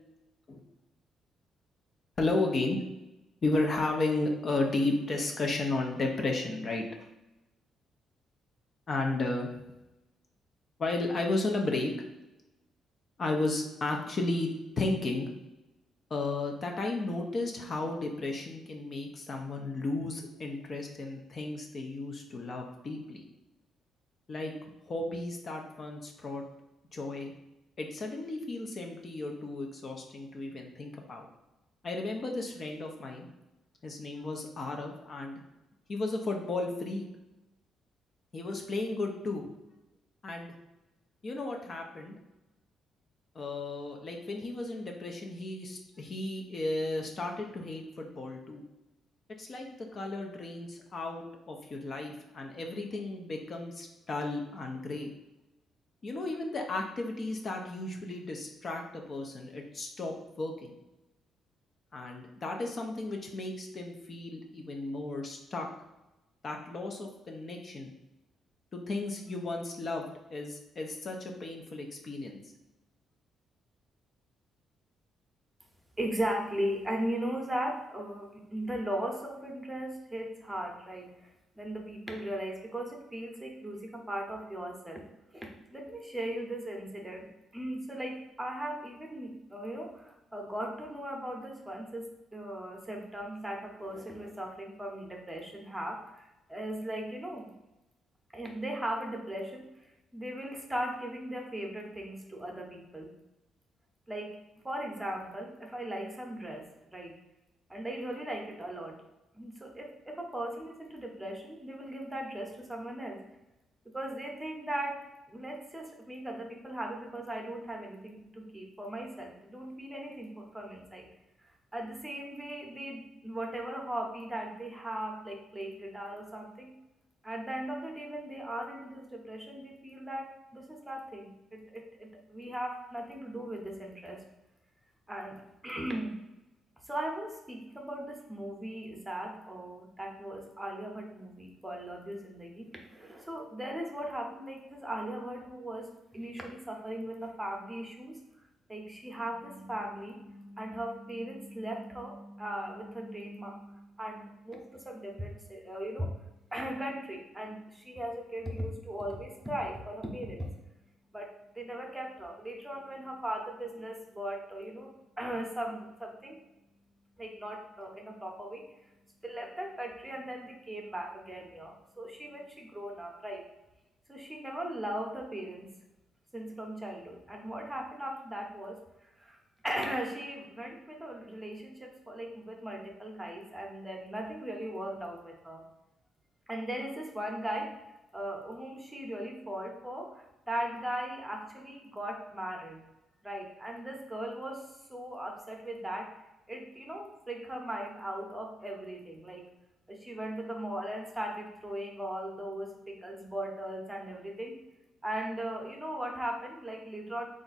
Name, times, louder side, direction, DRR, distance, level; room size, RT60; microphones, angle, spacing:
voice 1, 2.2-2.8 3.4-6.8 8.9-9.5 10.8-11.9 13.2-14.5 14.8-15.3 16.1-23.3 24.3-24.5 24.9-26.4 26.9-27.3 27.8-31.3 31.8-33.3 33.8-35.4 35.9-37.0 38.3-39.4 40.2-40.5 41.2-42.1 43.3-48.6 49.4-55.1 56.0-60.8 61.9-65.7 66.4-67.9 68.7-72.4, left 2 dB, 45° left, 2 dB, 0.6 m, -34 dB
voice 2, 76.0-85.0 85.3-97.5 98.3-99.7 100.1-103.1 104.1-104.4 104.6-107.1 107.7-109.0 109.3-113.2 113.9-115.0 115.3-121.1 121.7-126.7 127.2-134.2 135.1-136.2 136.9-145.9 146.1-148.2 148.7-160.5 161.1-161.3 161.5-166.4 167.2-168.6 169.2-173.4 174.1-175.7 176.3-178.8 179.2-179.4 179.6-185.6 186.5-187.8 188.1-192.8 193.2-196.1 196.5-199.4 199.9-204.6 205.0-207.2, right 1 dB, 10° right, 1 dB, 0.8 m, -38 dB
3.4 x 2.5 x 4.0 m, 0.96 s
cardioid pair, 90°, 0 cm